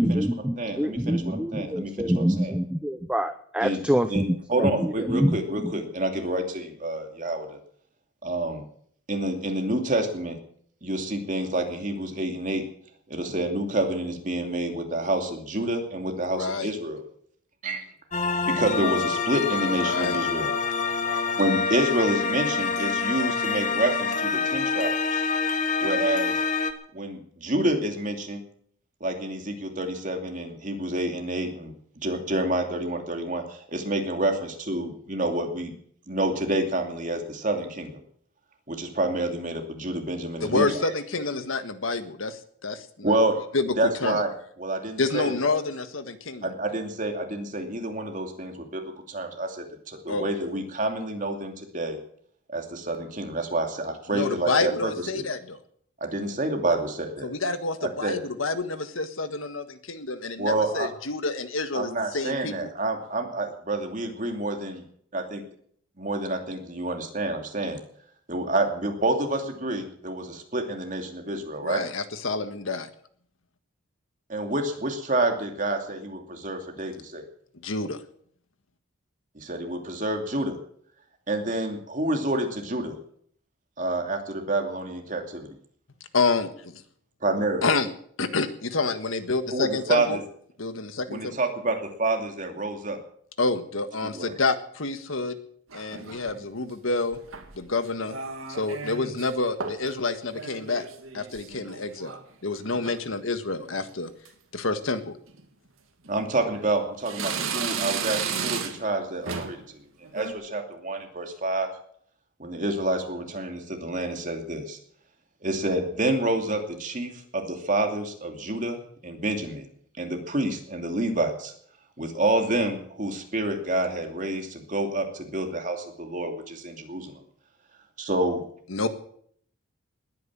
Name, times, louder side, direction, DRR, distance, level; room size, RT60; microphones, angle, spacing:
voice 1, 0.0-5.8, equal, 5° right, 10 dB, 0.6 m, -26 dB
voice 2, 0.6-2.5 3.6-3.8 4.1-7.6 8.2-8.6 9.1-10.4 10.8-12.6 13.1-17.0 17.6-17.8 18.1-20.5 21.0-25.3 25.8-26.4 26.9-28.4 29.0-31.7 32.0-35.7 36.1-37.9 38.7-40.9 43.0-43.3 43.8-44.3 44.6-45.6 46.4-48.8 49.1-52.0 52.5-55.3 56.0-57.3 57.8-58.2 60.4-60.9 61.7-64.8 65.1-65.4 66.0-67.8 68.3-71.8 74.3-77.2 79.3-80.6 81.3-83.0 83.8-85.5 87.2-87.7 89.5-90.2 91.1-93.0 94.1-94.3 106.1-109.8 110.1-111.7 112.4-114.8 115.4-119.6 120.0-121.5 122.0-127.2 128.0-128.4, right 1 dB, 40° right, 4 dB, 2.7 m, -28 dB
voice 3, 16.3-16.7 19.8-20.2 40.4-43.2 43.5-43.7 44.0-44.2 45.0-46.5 50.1-50.3 54.1-55.6 57.2-62.5 71.6-72.9 77.6-78.0 86.1-86.8 87.6-87.9 88.2-90.2 90.6-91.4 93.4-95.4 95.7-97.2 97.5-98.2 98.5-100.8 101.1-102.2 102.4-104.1 104.5-105.1 128.7-128.9, left 3 dB, 80° left, 10 dB, 1.6 m, -28 dB
sound 1, 18.1-26.7, left 5 dB, 35° left, 1.5 m, -26 dB
sound 2, 95.7-96.4 97.1-97.6 98.1-99.3 99.6-99.9 100.3-102.2 102.5-103.0 103.6-103.9 104.2-104.3 105.3-105.4 106.1-106.7 107.0-108.9 109.3-109.6 110.0-110.3, right 6 dB, 85° right, 2.1 m, -34 dB
20.0 x 9.6 x 7.5 m, 0.62 s
head